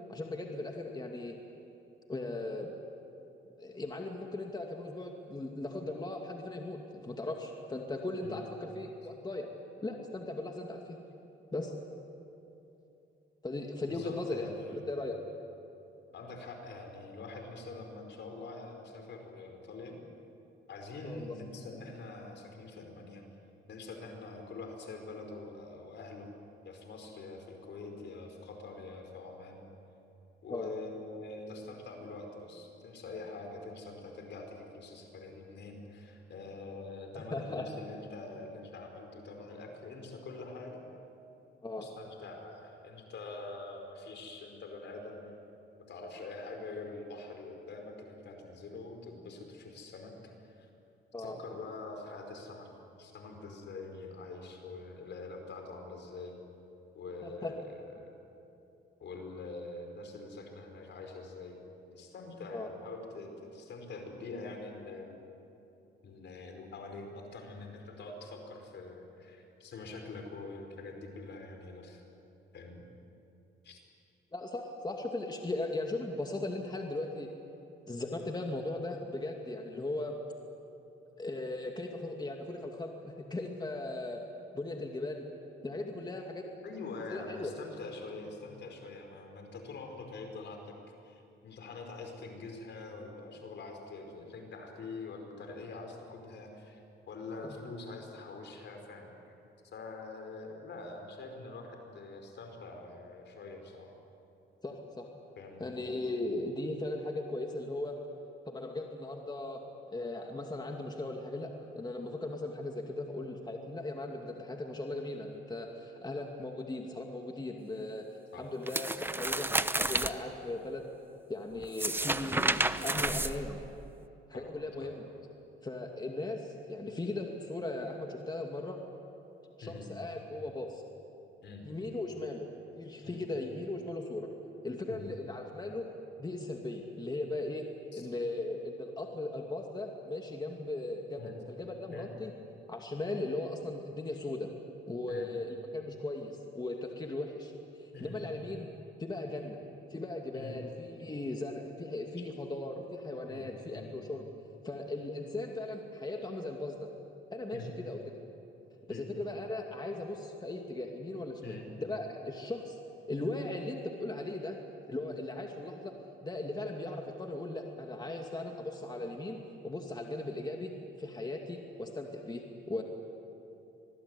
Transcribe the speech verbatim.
عشان بجد في الآخر يعني آآ يا معلم ممكن أنت كمان أسبوع ل لا قدّر الله حد فينا يموت، أنت ما تعرفش، فأنت كل اللي أنت قاعد إمم. تفكّر فيه وقت ضايع، لأ استمتع باللحظة اللي أنت قاعد فيها، بس. فدي فدي وجهة بالضبط، نظري يعني، والله والّا أنت إيه رأيك؟ عندك حق، يعني الواحد مثلًا لمّا إن شاء الله نسافر إيطاليا، إن شاء عايزين الله. ننسى إن إحنا ساكنين في ألمانيا، ننسى إن إحنا كل واحد سايب بلده و وأهله، يا في مصر يا في الكويت يا في قطر يا في عمان، آه. وتستمتع بالوقت بس، تنسى أي حاجة، تنسى أنت هترجع تجيب فلوس السفرية دي منين، آآ تمن اللبس اللي أنت اللي أنت عملته، تمن الأكل، انسى كل حاجة آه. واستمتع. أنت ما فيش أنت بني آدم ما تعرفش أي حاجة غير البحر اللي قدامك اللي أنت هتنزله وتتبسط وتشوف السمك. آه. تفكر بقى في حياة السمك، السمك ده ازاي عايش والعيلة بتاعته عاملة ازاي و... والناس اللي ساكنة هناك عايشة ازاي. تستمتع آه. يعني، حاول ت- ت- تستمتع بالبيئة يعني اللي, اللي حواليك أكتر من إن أنت تقعد تفكر في في مشاكلك والحاجات دي كلها يعني، بس فاهمني؟ لأ صح، صح، شوف ال ش يعني شوف البساطة اللي أنت حالًا دلوقتي ذكرت بيها الموضوع ده بجد يعني اللي هو آآ كيف خ يعني خُلق الخلق، كيف بُنيت الجبال، الحاجات دي كلّها حاجات أيوة يا أمثلة عم، حلوة. استمتع شوية استمتع شوية، ما, ما أنت طول عمرك هيفضل عندك امتحانات عايز تنجزها، ولا شغل عايز ت- تنجح فيه، ولا ترقية عايز تاخدها، ولا فلوس عايز تحوشها، فاهم؟ فلا أنا شايف إن الواحد يستمتع شوية بصراحة. صح، صح. فاهم يعني قصدي؟ دي فعلًا حاجة كويسة اللي هو طَب أنا بجد النهارده آآ مثلًا عندي مشكلة والّا حاجة، لأ، أنا لمّا أفكّر مثلًا في حاجة زي كده فاقول في حياتي لأ يا معلم ده أنت حياتك ما شاء الله جميلة، ده أنت أهلك موجودين، صحابك موجودين، آآ الحمد صح. لله صحة طيبة، الحمد لله قاعد في بلد يعني في أمن وأمان، الحاجات دي كلّها مهمة. فالناس يعني في كده صورة يا أحمد شُفتها مرّة، شخص مم. قاعد جوّه باص، مم. يمينه وشماله في في مم. كده يمينه وشماله صورة، الفكرة اللي مم. اللي على شماله دي السلبية، اللي هي بقى إيه، إن إن القطر الباص ده ماشي جنب جبل، مم. فالجبل ده مم. مغطي على الشمال اللي هو أصلًا الدنيا سودا، مم. والمكان مش كويس، والتفكير وِحِش، إنما اللي على اليمين في بقى جنة، في بقى جبال، مم. في زرع، في ح في خضار، في حيوانات، في أكل وشرب، فالإنسان فعلًا حياته عاملة زي الباص ده، أنا ماشي مم. كده أو كده. بس مم. الفكرة بقى أنا عايز أبُص في أي اتجاه يمين والّا شمال، مم. ده بقى الشخص الواعي اللي أنت بتقول عليه ده، اللي هو اللي عايش في اللحظة، ده اللي فعلًا بيعرف يقرر ويقول لأ، أنا عايز فعلًا أبُص على اليمين وأبُص على الجانب الإيجابي في حياتي واستمتع بيها و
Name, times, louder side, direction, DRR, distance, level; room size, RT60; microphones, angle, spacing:
voice 1, 0.1-1.4 2.1-2.7 3.6-9.5 9.8-11.0 11.5-11.7 13.4-15.2 21.0-21.4 30.5-30.7 37.1-37.7 41.6-41.9 51.1-51.4 57.2-57.5 62.5-62.7 74.3-77.3 77.9-80.1 81.2-84.2 84.5-85.3 85.6-86.5 87.1-87.6 97.4-97.6 104.6-105.1 105.6-108.0 108.5-109.6 109.9-118.1 118.4-120.9 121.3-123.6 124.3-125.1 125.6-128.8 129.6-130.8 131.6-132.5 132.8-134.3 134.6-135.9 136.2-137.7 137.9-141.2 141.5-142.3 142.7-144.5 144.9-148.7 149.0-149.6 149.9-154.3 154.6-156.9 157.3-158.0 158.9-162.8 163.1-164.6 164.9-166.0 166.2-169.4 169.6-172.8, left 2 dB, 20° left, 2 dB, 2.4 m, -38 dB
voice 2, 13.9-14.8 16.1-20.0 20.7-23.2 23.7-26.3 26.6-29.6 30.4-40.8 41.8-45.5 45.8-50.7 51.2-52.7 53.0-56.3 56.9-58.1 59.0-61.6 61.9-65.2 66.0-72.0 72.5-72.8 73.6-73.8 86.6-90.8 91.0-96.8 97.1-99.1 99.7-103.9 105.4-105.7 118.3-118.5 124.3-124.5 124.8-124.9 129.6-129.9 131.4-131.7 133.0-133.2 134.9-135.1 137.9-138.0 141.2-141.3 141.9-142.1 145.1-145.3 147.9-148.2 149.4-149.5 150.3-150.6 153.3-153.9 157.5-157.7 158.9-159.0 161.4-161.7, left 3 dB, 60° left, 4 dB, 5.2 m, -45 dB
turning old pages, 118.7-120.1 121.6-123.9, right 2 dB, 10° right, 1.1 m, -31 dB
25.5 x 20.5 x 9.9 m, 2.8 s
cardioid pair, 90°, 20 cm